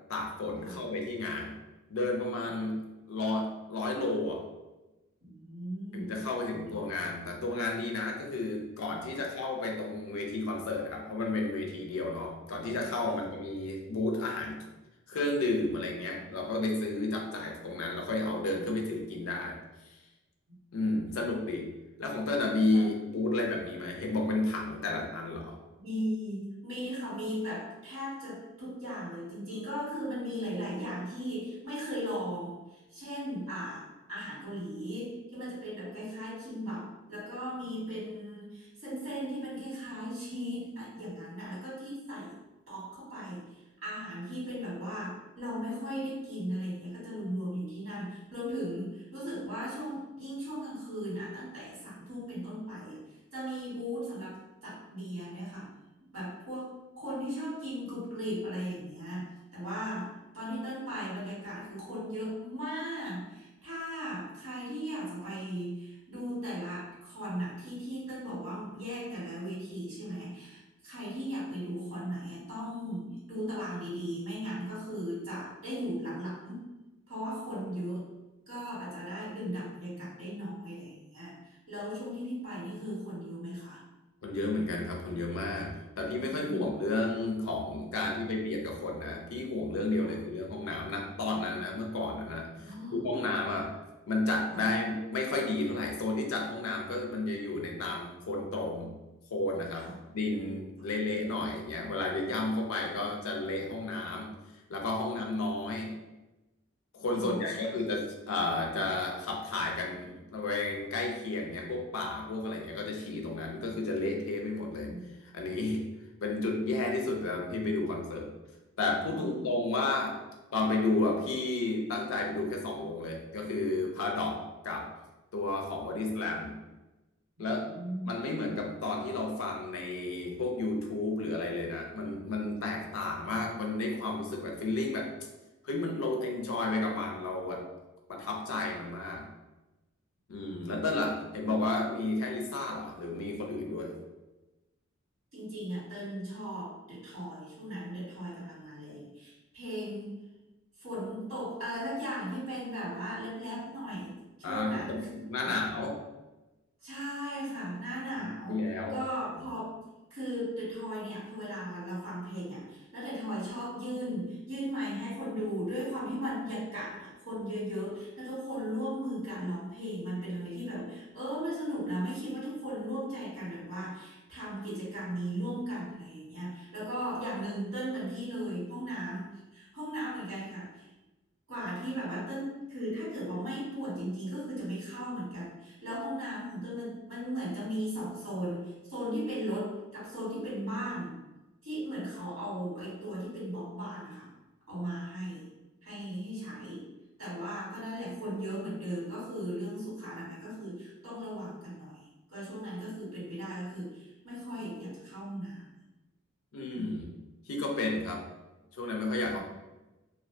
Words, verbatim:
ตากฝนเข้าไปที่งานเดินประมาณร้อยร้อยโลถึงจะเข้าไปถึงตัวงานแต่ตัวงานนี้นะก็คือก่อนที่จะเข้าไปตรงเวทีคอนเสิร์ตครับเพราะมันเป็นเวทีเดียวเนาะก่อนที่จะเข้ามันจะมีบูธอาหารเครื่องดื่มอะไรเงี้ยเราก็ไปซื้อจับจ่ายตรงนั้นแล้วค่อยเอาเดินขึ้นไปถือกินได้อืมสนุกดีแล้วของเต้นมีบูธอะไรแบบนี้ไหมเห็นบอกเป็นถังแต่ละอันเหรอมีมีค่ะมีแบบแทบจะทุกอย่างเลยจริงๆก็คือมันมีหลายๆอย่างที่ไม่เคยลองเช่นอ่าอาหารเกาหลีที่มันจะเป็นแบบคล้ายๆคิมบับแล้วก็มีเป็นเส้นๆที่เป็นคล้ายๆชีสอะอย่างนั้นนะแล้วก็ที่ใส่ต๊อกเข้าไปอาหารที่เป็นแบบว่าเราไม่ค่อยได้กินอะไรอย่างเงี้ยก็จะรวมๆอยู่ที่นั่นรวมถึงรู้สึกว่าช่วงยิ่งช่วงกลางคืนอ่ะตั้งแต่สามทุ่มเป็นต้นไปอ่ะจะมีบูธสำหรับจัดเบียร์ด้วยค่ะ แบบพวกคนที่ชอบกินกรุบกริบอะไรอย่างเงี้ยแต่ว่าตอนที่เต้นไปบรรยากาศคือคนเยอะมากถ้าใครที่อยากจะไปดูแต่ละคอนอะที่ที่เต้นบอกว่าแยกแต่ละเวทีใช่ไหมใครที่อยากไปดูคอนไหนอะต้องดูตารางดีๆไม่งั้นก็คือจะได้อยู่หลังๆเพราะว่าคนเยอะก็อาจจะได้ดื่มด่ำบรรยากาศได้น้อยอะไรอย่างเงี้ยแล้วช่วงที่พี่ไปนี่คือคนเยอะไหมคะคนเยอะเหมือนกันครับคนเยอะมากแต่พี่ไม่ค่อยห่วงเรื่องของการที่ไปเบียดกับคนนะพี่ห่วงเรื่องเดียวเลยคือเรื่องห้องน้ำนะตอนนั้นนะเมื่อก่อนนะนะคือห้องน้ำอ่ะมันจัดได้ไม่ค่อยดีเท่าไหร่โซนที่จัดห้องน้ำก็มันจะอยู่ในตามโคนตรงโคนนะครับดินเละๆหน่อยเงี้ยเวลาจะย่ำเข้าไปก็จะเละห้องน้ำแล้วก็ห้องน้ำน้อยคนส่วนใหญ่ก็คือจะเอ่อจะขับถ่ายกันบริเวณใกล้เคียงเนี่ยพวกป่าพวกอะไรเงี้ยก็จะฉี่ตรงนั้นก็คือจะเละเทะไปหมดเลย อันนี้เป็นจุดแย่ที่สุดแล้วที่ไปดูคอนเสิร์ตแต่พูดตรงๆว่าตอนไปดูอ่ะพี่ตั้งใจไปดูแค่สองวงเลยก็คือพาราดอกกับตัวของ Body Slam แล้วมันไม่เหมือนกับตอนที่เราฟังในพวก YouTube หรืออะไรเลยนะมันมันแตกต่างมากมันได้ความรู้สึกแบบฟีลลิ่งแบบเฮ้ยมันเราเอนจอยไปกับมันเราแบบประทับใจมันมากอืมแล้วเต้นล่ะเห็นบอกว่ามีแค่ลิซ่าเหรอหรือมีคนอื่นด้วยจริงๆอ่ะเติ้ลชอบ The Toy ช่วงนั้น The Toy กำลังมาแรงเพลงฝนตกอะไรสักอย่างที่เป็นแบบว่าแรปๆหน่อยอ่าช่วงนั้น หน้าหนาวใช่ค่ะหน้าหนาวดีแล้วก็พอคือเดอะทอยเนี่ยพอเวลาเราฟังเพลงอ่ะแล้วเดอะทอยชอบยื่นยื่นไมค์ให้คนดูด้วยความที่บรรยากาศอะคนเยอะๆแล้วทุกคนร่วมมือกันร้องเพลงมันเป็นอะไรที่แบบเออมันสนุกนะไม่คิดว่าทุกคนร่วมใจกันแบบว่าทำกิจกรรมนี้ร่วมกันอะไรอย่างเงี้ยแล้วก็อย่างหนึ่งเต้นเต็มที่เลยห้องน้ำห้องน้ำเหมือนกันค่ะกว่าที่แบบว่าเต้นคือถ้าเกิดว่าไม่ปวดจริงๆก็คือจะไม่เข้าเหมือนกัน แล้วห้องน้ำของเตยมันมันเหมือนจะมีสองโซนโซนที่เป็นรถกับโซนที่เป็นบ้านที่เหมือนเขาเอาไอ้ตัวที่เป็นบล็อกบ้านนะคะเอามาให้ให้ให้ใช้แต่ว่าก็นั่นแหละคนเยอะเหมือนเดิมก็คือเรื่องสุขอนามัยก็คือต้องระวังกันหน่อยก็ช่วงนั้นก็คือเป็นไปได้ก็คือไม่ค่อยอยากจะเข้าห้องน้ำอืมพี่ก็เป็นครับช่วงนั้นไม่ค่อยอยากออก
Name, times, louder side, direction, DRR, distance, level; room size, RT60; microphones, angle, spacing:
voice 1, 0.1-1.5 1.9-2.8 3.1-4.4 5.9-14.6 15.1-19.6 20.7-21.7 22.0-25.6 84.2-92.5 92.9-93.7 94.1-98.9 99.3-99.9 100.1-104.3 104.7-106.0 106.9-114.9 115.2-115.9 116.2-118.3 118.8-120.2 120.5-124.4 124.6-124.9 125.3-126.6 127.4-127.7 128.0-135.1 135.6-137.6 138.1-139.3 140.3-143.9 154.4-155.9 158.2-159.0 206.5-207.1 207.5-208.2 208.8-209.4, left 2 dB, 85° left, 2 dB, 0.5 m, -32 dB
voice 2, 5.2-6.1 16.1-16.3 22.7-22.9 25.8-42.4 42.7-43.4 43.8-53.0 53.3-55.7 56.1-76.7 77.1-78.1 78.5-83.8 86.2-86.6 88.0-88.1 90.0-90.1 92.6-93.3 94.5-94.6 99.8-99.9 101.1-101.2 107.1-107.7 114.9-115.0 119.1-119.3 127.4-128.1 145.3-150.2 150.8-155.6 156.8-158.6 158.9-159.8 160.1-180.8 181.5-191.2 191.6-194.3 194.7-195.5 195.8-196.8 197.2-202.0 202.3-205.6 206.7-206.9 209.3-209.4, equal, 85° right, -7 dB, 1.3 m, -37 dB
2.3 x 2.2 x 2.5 m, 1.0 s
head